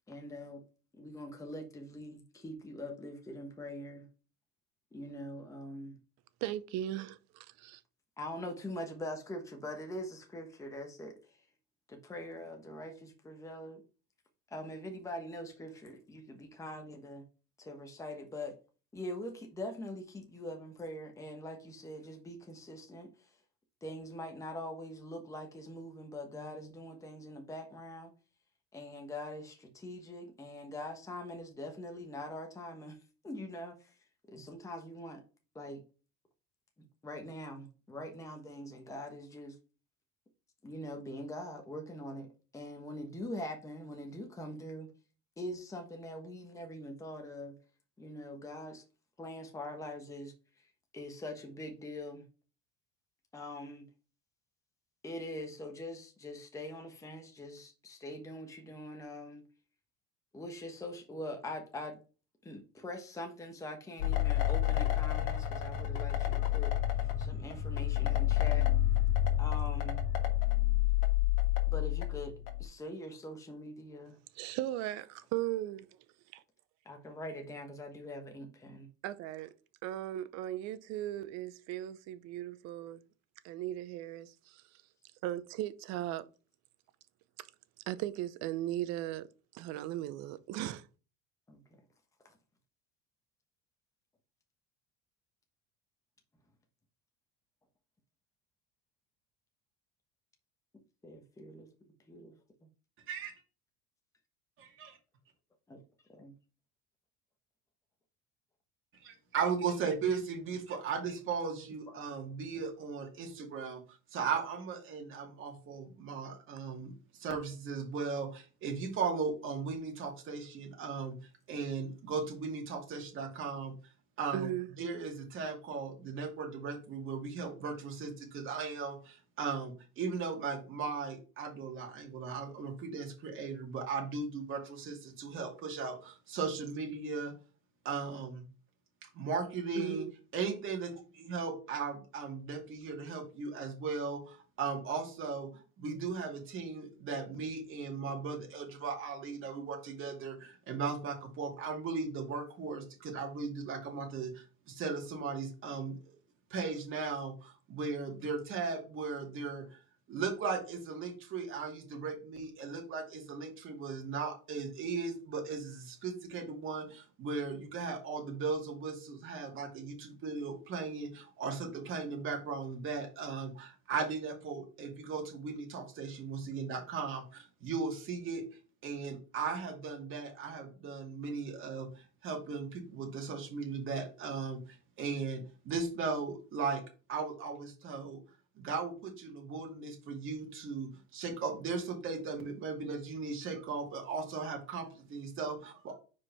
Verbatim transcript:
And uh, we're going to collectively keep you uplifted in prayer. You know, um, thank you. I don't know too much about scripture, but it is a scripture that said the prayer of the righteous prevaileth. Um, if anybody knows scripture, you could be kindly to, to recite it. But yeah, we'll keep, definitely keep you up in prayer. And like you said, just be consistent. Things might not always look like it's moving, but God is doing things in the background. And God is strategic. And God's timing is definitely not our timing. You know, sometimes we want, like, right now, right now things. And God is just, you know, being God, working on it. And when it do happen, when it do come through, is something that we never even thought of. You know, God's plans for our lives is is such a big deal. Um, it is. So just just stay on the fence. Just stay doing what you're doing. Um, what's your social? Well, I I pressed something, so I can't even open the comments because I would have liked you to put some information in the chat. Um. But if you could say your social media. Sure. Um, I can write it down because I do have an ink pen. Okay. Um, on YouTube is Fearlessly Beautiful Anita Harris. On TikTok, I think it's Anita. Hold on, let me look. Okay. They're Fearlessly Beautiful. Okay. I was gonna say Fearlessly Beautiful. I just followed you um via on Instagram, so I, I'm a, and I'm off of my um services as well. If you follow um We Need Talk Station um and go to we need talk station dot com, um mm-hmm. there is a tab called the Network Directory where we help virtual assistants because I am um even though like my I do a lot I ain't gonna lie, I'm a freelance creator, but I do do virtual assistants to help push out social media, um. marketing, anything that you help, I'm, I'm definitely here to help you as well. Um, also, we do have a team that me and my brother El Jabbar Ali that we work together and bounce back and forth. I'm really the workhorse because I really do like I'm about to set up somebody's um page now where their tab where their look like it's a link tree. I use direct me. It look like it's a link tree, but it's not. It is, but it's a sophisticated one where you can have all the bells and whistles, have like a YouTube video playing or something playing in the background of that. Um, I did that for, if you go to we need talk station once again dot com, you will see it. And I have done that. I have done many of helping people with their social media that, um, and this though, like I was always told, God will put you in the wilderness for you to shake off. There's some things that maybe that you need to shake off and also have confidence in yourself. But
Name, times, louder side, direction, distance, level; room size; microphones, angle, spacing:
voice 1, 0.1-0.6 0.9-4.1 4.9-6.0 8.2-11.4 11.9-13.8 14.5-17.2 17.6-18.6 18.9-23.4 23.8-28.1 28.7-33.0 33.2-33.9 34.3-35.2 35.5-35.8 36.8-39.6 40.6-44.9 45.4-47.6 48.0-48.8 49.2-50.3 50.9-52.2 53.3-53.9 55.0-59.4 60.3-62.0 62.4-68.7 69.4-70.0 71.7-74.2 76.8-78.9 91.5-91.8 92.2-92.3 101.0-101.7 102.1-102.7 105.7-105.8 106.1-106.3, left 1 dB, 10° left, 1.2 m, -43 dB
voice 2, 6.4-7.8 74.3-76.0 76.3-76.4 79.0-79.5 79.8-83.0 83.4-84.8 85.2-86.3 87.4-87.5 87.9-89.3 89.5-90.9 124.3-124.7 139.7-140.1, right 13 dB, 65° right, 0.7 m, -37 dB
sound 1, 64.0-72.6, left 13 dB, 90° left, 1.7 m, -29 dB
voice 3, 104.6-105.0 109.0-113.8 114.1-121.1 121.5-123.7 124.2-124.5 124.8-137.3 137.8-138.4 139.0-140.0 140.3-156.1 156.5-159.8 160.1-178.4 178.8-186.8 187.1-188.2 188.6-196.0, right 5 dB, 45° right, 2.4 m, -37 dB
4.9 x 4.7 x 5.6 m
cardioid pair, 130°, 29 cm